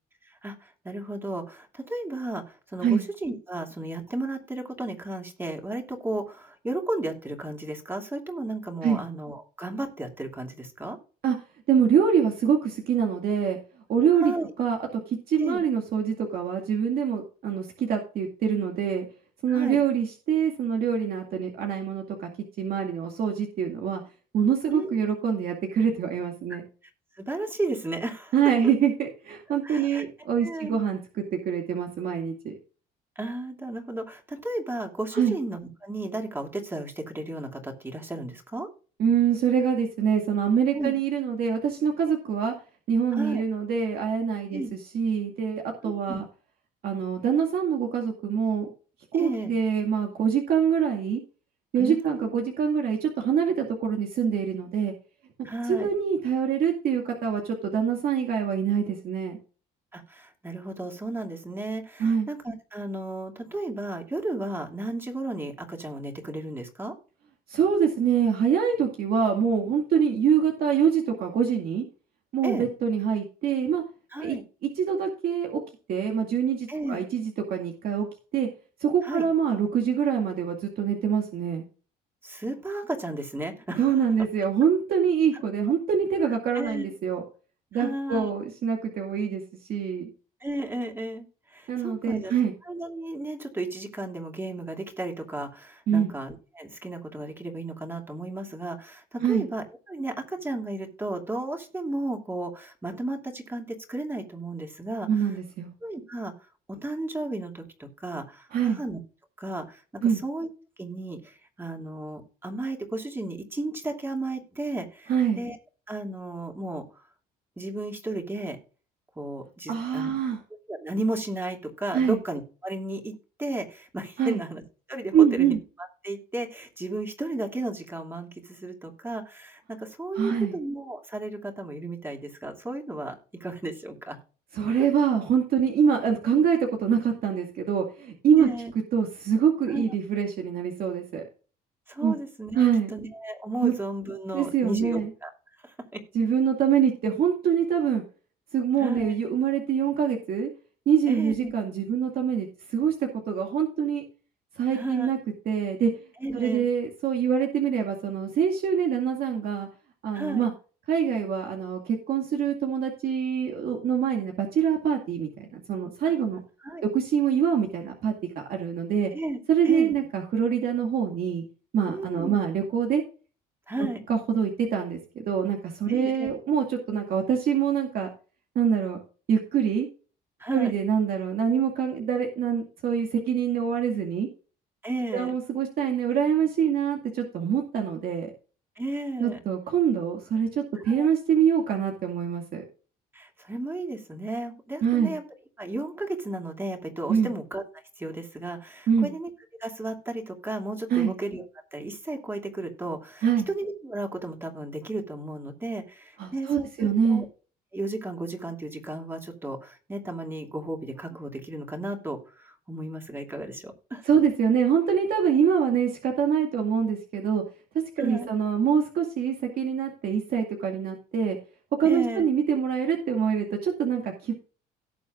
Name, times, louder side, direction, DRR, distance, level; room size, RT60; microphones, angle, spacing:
voice 1, 0.2-11.0 14.0-14.5 15.4-15.6 19.5-19.8 24.7-24.9 27.1-28.3 29.6-30.1 30.4-30.8 33.2-38.7 40.7-40.9 43.1-43.4 44.5-44.7 45.8-46.2 49.2-49.5 51.8-52.3 55.4-55.9 59.9-66.9 72.4-72.7 74.1-74.4 76.7-77.0 79.0-79.3 82.2-83.9 86.5-86.9 87.7-88.3 90.4-92.3 92.7-105.1 105.8-106.3 106.7-109.0 109.4-110.5 110.8-115.6 115.9-116.8 117.6-118.6 119.2-120.1 120.7-124.6 124.9-125.6 126.0-133.1 133.4-134.2 134.8-134.9 138.3-138.7 139.7-139.9 141.9-145.3 145.6-146.0 148.8-149.1 151.1-151.5 154.7-155.1 156.2-156.7 160.1-160.5 166.6-166.8 169.1-169.4 169.6-169.9 171.9-172.4 173.7-174.0 175.9-176.3 180.4-180.7 184.8-185.3 188.8-189.4 190.9-191.1 193.1-195.2 195.6-197.6 198.0-199.3 199.6-201.4 201.7-207.2 207.7-214.0 218.0-218.3 221.8-222.2, right 2 dB, 15° right, 3 dB, 2.7 m, -34 dB
voice 2, 11.7-13.6 13.9-14.3 14.6-19.1 19.4-22.3 22.6-24.0 24.3-26.6 28.3-32.6 35.1-35.4 39.0-42.5 42.9-46.2 46.8-48.7 49.1-51.2 51.7-54.9 55.4-59.4 62.0-62.3 67.5-71.8 72.3-73.8 74.2-74.4 74.8-75.6 75.9-78.1 78.3-78.5 78.8-81.6 83.8-87.2 87.7-89.4 89.7-90.1 91.7-92.5 95.9-96.1 99.2-99.5 105.1-105.7 108.5-108.8 110.0-110.2 115.1-115.4 119.7-120.4 121.9-122.2 124.2-124.4 125.1-125.6 130.1-130.6 134.5-138.5 138.9-141.2 142.0-142.2 142.6-142.9 143.6-143.7 144.3-145.1 146.1-148.0 148.5-150.5 150.9-154.0 154.6-155.2 155.5-155.9 156.3-159.7 160.0-160.5 160.9-166.4 166.8-169.1 169.5-171.4 171.7-173.0 173.8-178.1 178.6-179.0 179.3-179.9 180.5-184.3 185.1-188.3 189.2-192.6 194.8-195.1 197.1-197.3 198.9-199.1 200.9-201.1 203.2-203.5 206.2-207.2 214.1-217.4 218.0-221.4 221.8-224.3, right 7 dB, 60° right, 1 dB, 2.2 m, -25 dB
17.5 x 7.1 x 2.5 m, 0.37 s
cardioid pair, 110°, 17 cm